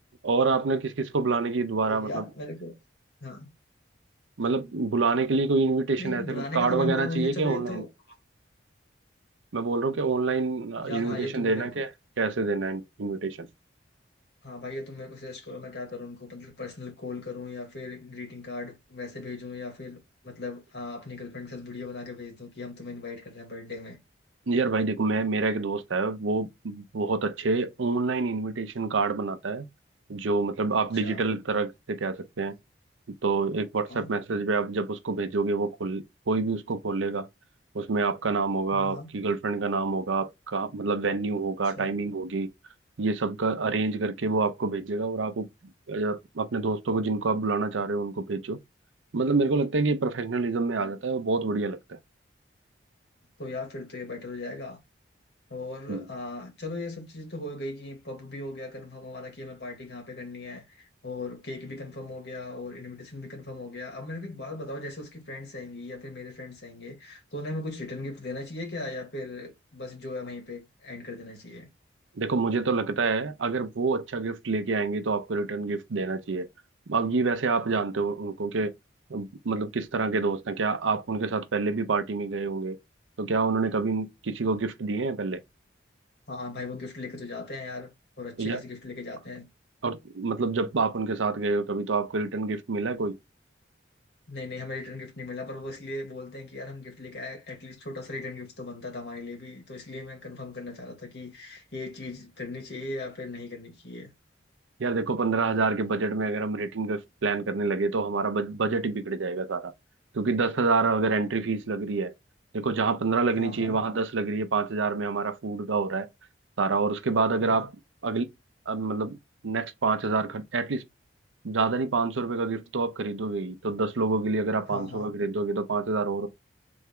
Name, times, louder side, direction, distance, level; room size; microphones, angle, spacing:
voice 1, 0.2-2.2 4.4-7.8 9.5-11.9 12.2-13.5 24.5-29.6 30.1-32.5 33.2-37.3 37.7-42.5 43.0-45.5 45.9-48.6 49.1-52.0 55.9-56.0 72.1-76.5 76.9-78.7 79.1-82.8 83.2-85.4 88.4-88.6 89.8-93.2 104.8-109.7 110.1-112.1 112.5-116.1 116.6-117.7 118.0-118.3 118.7-119.2 119.4-120.8 121.4-126.3, right 3 dB, 85° right, 0.6 m, -27 dB
voice 2, 1.9-2.8 3.2-3.5 6.0-7.9 10.8-11.8 14.4-24.0 31.0-31.2 33.9-34.1 38.7-39.1 41.8-42.0 53.4-54.8 55.5-71.7 86.3-87.9 88.2-89.5 94.3-104.1 113.4-113.8 117.4-117.7 124.7-125.1, left 2 dB, 60° left, 2.0 m, -38 dB
3.5 x 3.3 x 3.6 m
head